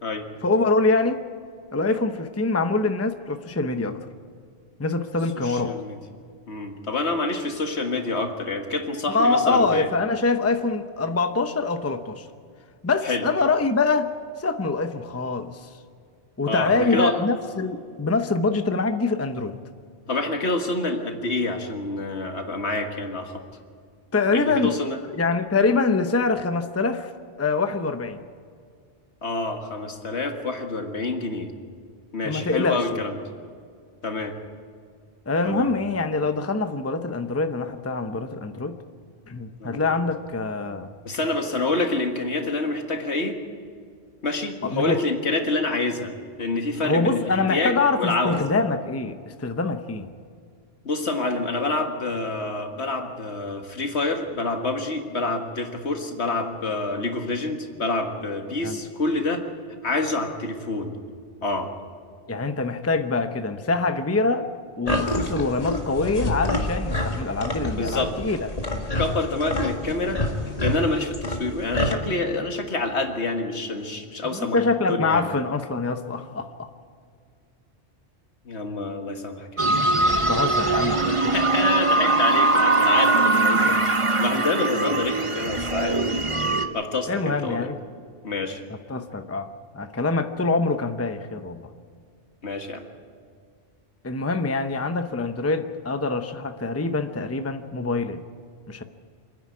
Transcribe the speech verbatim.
ايوه. فاوفرول يعني الايفون خمستاشر معمول للناس بتوع السوشيال ميديا اكتر، الناس اللي بتستخدم السوشيال كاميرات. ميديا. امم طب انا ماليش في السوشيال ميديا اكتر، يعني كده ما تنصحني مثلا اه بايه؟ فانا شايف ايفون اربعتاشر او تلتاشر. بس حلو. انا رايي بقى سيبك من الايفون خالص، اه احنا وتعالي بقى كده. بنفس ال... بنفس البادجت اللي معاك دي في الاندرويد. طب احنا كده وصلنا لقد ايه عشان آه، ابقى معاك يعني على الخط؟ احنا كده تقريبا، وصلنا. يعني تقريبا لسعر خمسة آلاف وواحد واربعين. اه خمسة آلاف وواحد واربعين جنيه. فما ماشي، حلو قوي تقلقش يعني. الكلام ده. تمام. آه، المهم تمام. ايه، يعني لو دخلنا في موبايلات الاندرويد، انا حتى على موبايلات الاندرويد هتلاقي اندرويد. عندك آه، استنى بس انا اقول لك الامكانيات اللي انا محتاجها ايه. ماشي، ما وهقول لك هو الامكانيات اللي انا عايزها، لان في فرق هو بين بص، انا محتاج الاحتياج اعرف والعوز. استخدامك ايه، استخدامك ايه. بص يا معلم، انا بلعب آه، بلعب فري فاير، بلعب بابجي، بلعب دلتا فورس، بلعب ليج اوف ليجندز، بلعب آه، بيس، كل ده عايزه على التليفون. اه. يعني انت محتاج بقى كده مساحة كبيرة وبروسيسور ورامات قوية علشان يستحمل الالعاب دي، لان دي العاب بالظبط. تقيلة. كبر دماغك من الكاميرا، لان انا ماليش في التصوير، يعني انا شكلي انا شكلي على القد، يعني مش مش مش اوسم انت واحد في شكلك الدنيا يعني. معفن اصلا يا اسطى. يا عم الله يسامحك يا عم. بهزر يا عم على فكرة. انا ضحكت عليك يا عم، انا عارف انك بتهزر. الواحد دايما الهزار ده رخم كده، بس عادي. ببتصلك انت المهم والله. يعني ماشي. خلصتك. اه كلامك طول عمره كان بايخ خير والله. ماشي يا عم. المهم يعني عندك في الاندرويد اقدر ارشح لك تقريبا تقريبا موبايلين، مش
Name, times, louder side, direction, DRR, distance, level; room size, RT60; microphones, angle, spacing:
voice 1, 0.4-1.2 1.7-4.0 4.8-5.7 9.1-12.3 12.8-14.1 14.4-15.7 16.4-19.6 24.1-24.8 25.1-27.1 27.4-28.2 32.2-33.0 35.3-38.8 39.3-40.9 44.6-45.0 46.8-50.1 58.6-58.8 62.3-64.5 64.8-68.5 74.3-76.7 80.2-81.4 87.1-87.8 88.9-89.5 89.7-91.6 94.0-98.2 98.7-98.8, left 3 dB, 15° left, 8 dB, 0.7 m, -24 dB
voice 2, 5.4-6.0 6.5-9.9 13.0-13.3 16.5-17.1 20.1-23.4 24.3-25.0 29.2-31.5 32.1-33.2 34.0-34.3 35.5-35.7 39.6-40.0 41.1-43.4 44.2-46.1 46.4-48.4 50.9-59.4 59.8-60.9 61.4-61.7 67.7-68.1 69.0-70.2 70.6-75.3 78.5-79.7 81.3-83.8 84.2-86.1 86.7-87.7 88.2-88.6 92.4-92.8, left 2 dB, 70° left, 4 dB, 1.9 m, -27 dB
sound 1, 64.9-71.9, left 1 dB, 35° left, 1.8 m, -28 dB
sound 2, 79.6-86.7, right 2 dB, 30° right, 1.0 m, -21 dB
27.0 x 10.0 x 9.6 m, 2.1 s
omnidirectional pair, 1.2 m